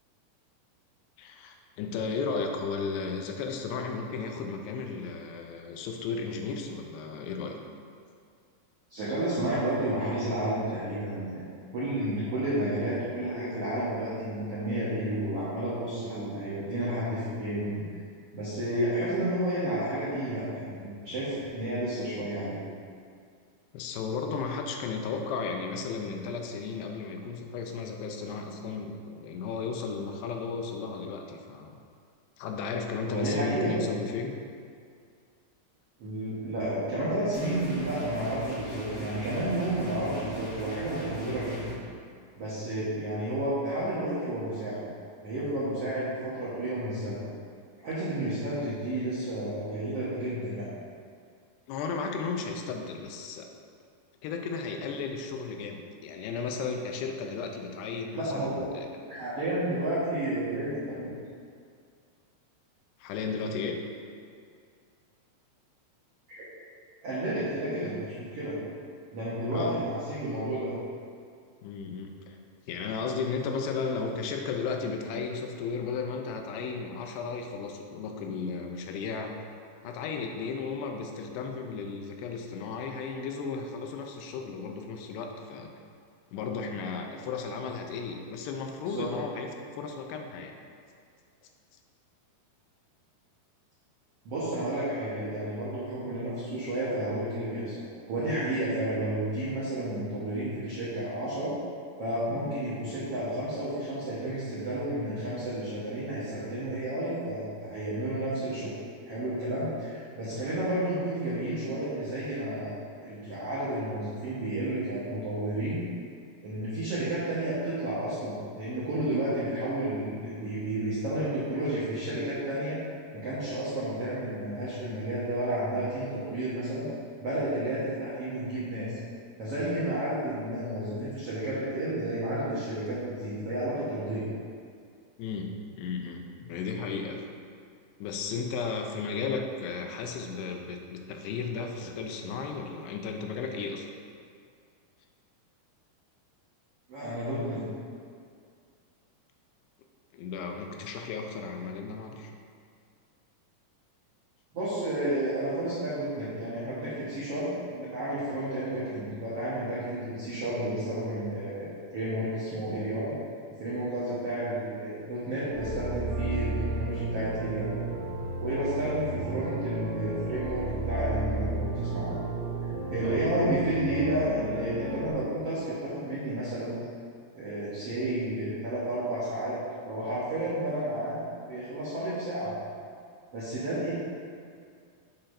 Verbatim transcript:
انت ايه رأيك؟ هو الذكاء الاصطناعي ممكن ياخد مكان السوفت وير انجينيرز ولا ايه رأيك؟ الذكاء الاصطناعي دلوقتي هو حديث العالم تقريبا. كل كل المجالات وكل حاجة في العالم دلوقتي مهتمية بيه وعمالة تبص لما هيودينا لحد فين. بس حتة ان هو يقضي على الحاجة دي، لا يعني شايف ان هي لسه شوية عليه. بس هو برضه ما حدش كان يتوقع، يعني مثلا من ثلاث سنين قبل ما يكون في حاجة اسمها ذكاء اصطناعي اصلا ان هو يوصل للمرحلة اللي هو وصل لها دلوقتي. فحد عارف كمان ثلاث هي سنين ممكن حاجة. يوصل لفين؟ لا كمان ثلاث سنين، لا ما نعرفش بالظبط، يعني كمان ممكن ما نعرفش بالظبط، هو حاجة متحيرة جدا. بس يعني هو لحد دلوقتي هو مساعد، هيفضل مساعد فترة طويلة من الزمن. حتة إنه يستبدل دي لسه بعيدة جدا يعني. ما هو انا معاك ان هو مش هيستبدل، بس كده كده هيقلل الشغل جامد. يعني انا مثلا كشركة دلوقتي بتعين لا مثلا هو آه، حاليا دلوقتي اوريدي استبدل. حاليا دلوقتي ايه؟ قللت كده كده مش مشكلة، ده من دلوقتي اه. هم حاسين بالموضوع ده. مم. يعني انا قصدي ان انت مثلا لو كشركه دلوقتي بتعين سوفت وير، بدل ما انت هتعين عشرة يخلصوا لك المشاريع، هتعين اتنين وهما باستخدامهم للذكاء الاصطناعي هينجزوا ويخلصوا نفس الشغل برضه في نفس الوقت. فبرضه احنا فرص العمل هتقل، بس المفروض ان هو بالظبط. هيفتح فرص مكانها يعني. بص انا هقول لك حاجه، يعني برضو بحكم ان انا في السوق شويه فهقول لك اللي بيحصل. هو دي حقيقه فعلا، لو التيم مثلا المطورين في الشركه عشرة، فممكن يبقوا ستة او خمسة، وفي خمسه يتم استبدالهم من الخمسه اللي شغالين هيستخدموا اي اي، فهيعملوا نفس الشغل. حلو الكلام. بس خلينا برضو نكون ايجابيين شويه، ان زي ما عدد الموظفين بيقل كمطورين، ان في شركات تانية بتطلع اصلا، لان كله دلوقتي بيتحول بي- بي- بيستخدم التكنولوجيا في الشركات تانية ما كانش اصلا بتعمل، ملهاش في المجال ده ولا عندها تيم تطوير مثلا، بدأت اللي هي تفتح تيم وتجيب ناس. فزي ما عدد الموظفين في الشركات بتقل، زي ما عدد الشركات بتزيد، فهي علاقة طردية. امم امم هي دي حقيقه. بس انت في مجالك آه، حاسس ب- ب- بالتغيير ده في الذكاء الاصطناعي، ولا انت انت مجالك ايه اصلا؟ لا انا دوت نت. ده ممكن تشرح لي اكتر عن المجال ده معلش؟ بص آه، انا فول ستاك دوت نت، يعني احنا بنكتب سي شارب، بنعمل فرونت اند باك اند، بتعمل باك اند بالسي شارب، بستخدم فريم ورك اسمه اي بي اي. الفريم ورك قصدي بتاع الدوت نت، بستخدم فيه التكنولوجي بتاعت اي بي اي. وبستخدم في الفرونت الفريم ورك بتاع انجلر لو تسمع عنه. الاي اي بيفيدني ايه بقى؟ ان لما بكون تاسك بتاخد مني مثلا سي ثلاث اربع ساعات، هو حرفيا وانا معاه بيخلصها لي في ساعه. بس ده بايه؟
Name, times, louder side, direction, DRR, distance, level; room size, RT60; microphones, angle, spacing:
voice 1, 1.2-7.6 23.7-31.8 32.4-34.4 36.4-36.5 51.7-53.5 54.2-58.9 63.0-63.8 69.5-69.8 71.6-72.4 72.7-79.3 79.8-85.7 86.3-90.6 135.2-137.2 138.0-143.9 150.1-152.3 173.0-173.3, left 5 dB, 85° left, 3 dB, 2.8 m, -34 dB
voice 2, 8.9-11.4 11.7-17.8 18.3-22.6 33.0-33.9 36.0-41.8 42.4-44.8 45.2-47.3 47.8-50.7 58.2-58.6 59.1-61.1 66.3-66.4 67.0-68.6 69.1-70.7 88.9-89.1 94.2-101.5 102.0-112.7 113.0-115.8 116.4-122.8 123.1-126.9 127.2-128.9 129.4-134.3 146.9-147.6 154.5-163.2 163.6-167.8 168.4-172.2 172.9-176.8 177.3-179.6 179.8-181.2 181.5-182.6 183.3-183.9, right 1 dB, 75° right, -10 dB, 1.4 m, -31 dB
sound 1, 37.3-41.7, right 2 dB, 60° left, 2.0 m, -40 dB
sound 2, 165.5-175.1, right 2 dB, 55° right, 2.4 m, -33 dB
8.3 x 7.7 x 2.6 m, 2.2 s
omnidirectional pair, 4.8 m